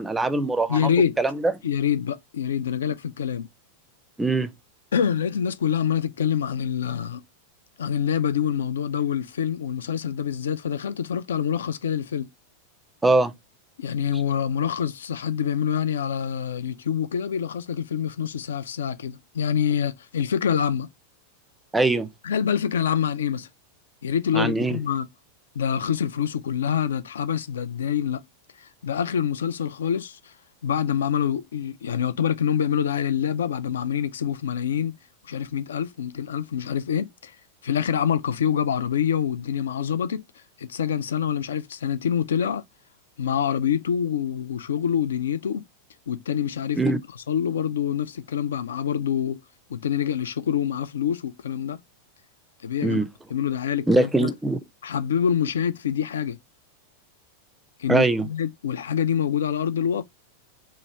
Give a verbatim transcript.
العاب المراهنات والكلام ده. يا ريت بقى، يا ريت، ده انا جايلك في الكلام. امم لقيت الناس كلها عماله تتكلم عن عن اللعبه دي والموضوع ده والفيلم والمسلسل ده بالذات، فدخلت اتفرجت على ملخص كده للفيلم. اه يعني هو ملخص حد بيعمله يعني على يوتيوب وكده، بيلخص لك الفيلم في نص ساعه في ساعه كده، يعني الفكره العامه. ايوه تخيل بقى الفكره العامه عن ايه مثلا. يا ريت اللي عن ايه؟ ده خسر فلوسه كلها، ده اتحبس، ده اتداين، لا ده اخر المسلسل خالص بعد ما عملوا، يعني يعتبر كانهم بيعملوا دعايه للعبه بعد ما عمالين يكسبوا في ملايين مش عارف مئة ألف ومئتين ألف ومش عارف ايه. في الاخر عمل كافيه وجاب عربيه والدنيا معاه ظبطت، اتسجن سنه ولا مش عارف سنتين وطلع مع عربيته وشغله ودنيته. والتاني مش عارف ايه اللي حصل له برضه، نفس الكلام بقى معاه برضه، والتاني رجع للشغل ومعاه فلوس والكلام ده. طب ايه بيعملوا دعايه لكن حببوا المشاهد في دي حاجه. ايوه والحاجه دي موجوده على ارض الواقع.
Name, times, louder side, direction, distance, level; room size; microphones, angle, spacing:
voice 1, 0.0-0.9 1.2-1.5 4.2-4.5 13.0-13.3 21.7-22.1 24.3-24.8 46.8-47.0 52.8-53.1 53.9-54.6 57.9-58.3, right 2 dB, 10° right, 0.4 m, -22 dB
voice 2, 0.7-1.2 1.6-3.5 4.9-7.2 7.8-12.3 13.8-20.9 22.2-23.5 24.0-25.1 25.6-28.2 28.6-30.3 30.6-35.0 35.2-37.3 37.6-40.2 40.6-42.6 43.2-45.6 46.1-46.9 47.3-49.4 49.7-51.8 52.6-53.0 53.3-54.3 54.8-56.4 57.8-60.0, left 8 dB, 65° left, 0.3 m, -26 dB
3.0 x 2.4 x 4.0 m
figure-of-eight pair, 90°, 0 cm